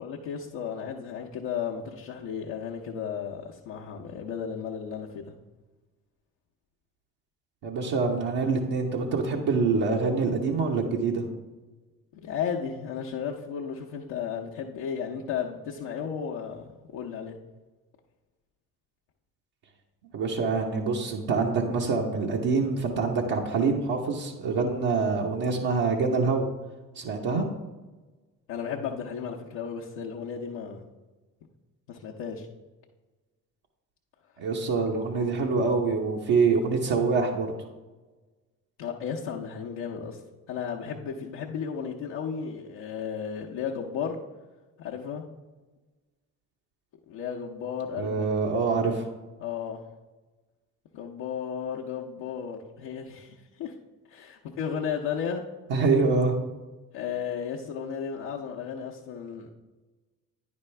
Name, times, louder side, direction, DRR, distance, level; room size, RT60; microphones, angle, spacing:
voice 1, 0.0-5.3 12.2-16.6 16.9-17.4 28.5-30.8 31.9-32.5 38.8-40.2 40.5-44.2 44.8-45.2 47.1-48.3 49.4-49.8 50.9-53.8 54.1-55.4 56.9-59.5, left 7 dB, 70° left, -3 dB, 0.8 m, -34 dB
voice 2, 7.6-11.3 20.1-26.5 27.0-27.5 34.4-37.5 47.9-49.1 55.7-56.3, right 4 dB, 60° right, -1 dB, 1.0 m, -25 dB
9.5 x 5.2 x 3.3 m, 1.2 s
hypercardioid pair, 50°, 43 cm